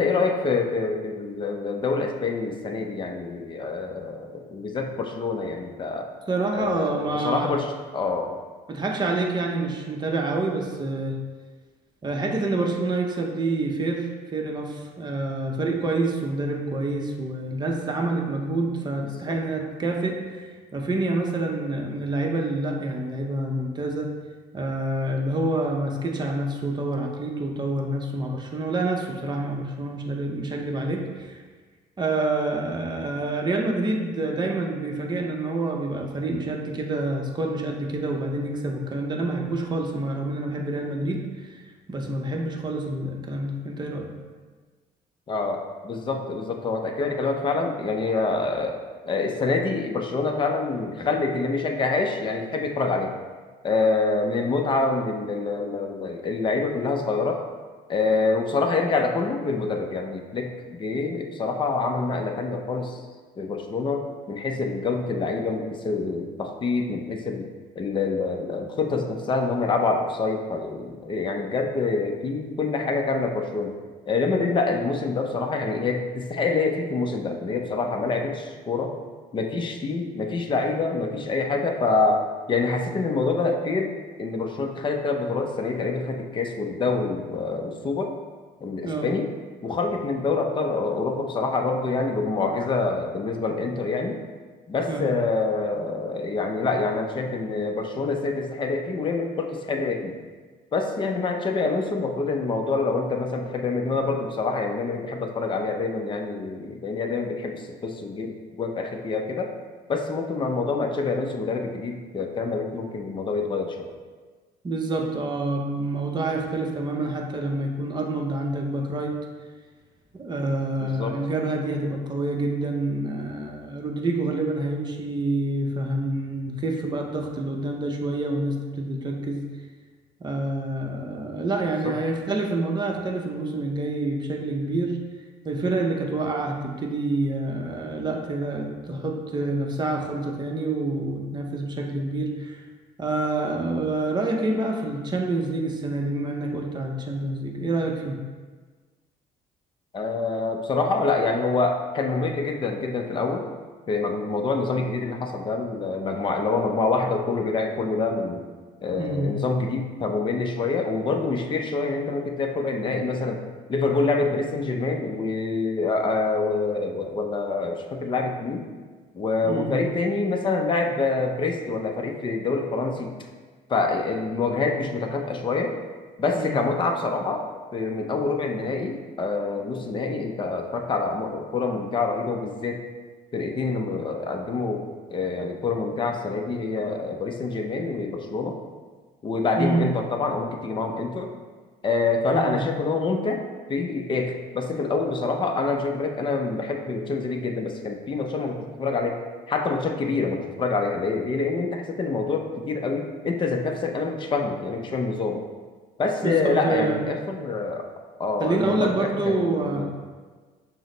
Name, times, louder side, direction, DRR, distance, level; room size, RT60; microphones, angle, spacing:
voice 1, 0.0-6.1 6.5-8.4 19.0-19.4 45.3-48.8 49.0-53.1 53.6-57.4 57.9-63.0 63.4-67.5 67.8-73.7 74.1-79.0 79.3-83.9 84.2-88.2 88.6-89.3 89.6-94.2 94.7-100.2 100.7-109.5 109.9-113.9 120.8-121.2 131.6-132.0 149.9-153.5 153.9-158.4 158.8-163.4 163.7-168.7 169.1-173.1 173.7-175.7 176.2-177.5 177.7-182.8 183.3-184.9 185.1-188.6 189.2-191.3 191.8-193.4 193.7-199.2 199.5-205.4 206.0-207.9 208.2-209.9, left 3 dB, 30° left, 4 dB, 0.5 m, -26 dB
voice 2, 6.3-7.5 8.7-11.2 12.0-24.1 24.5-31.4 32.0-41.6 41.9-44.1 88.8-89.1 94.9-95.1 114.6-119.2 120.1-129.4 130.2-135.0 135.4-142.6 143.0-148.2 159.0-159.3 169.4-169.8 176.3-176.6 189.6-189.9 192.3-192.6 206.2-207.0 208.4-209.9, right 2 dB, 25° right, 1 dB, 0.6 m, -27 dB
6.0 x 2.0 x 3.8 m, 1.4 s
cardioid pair, 110°, 17 cm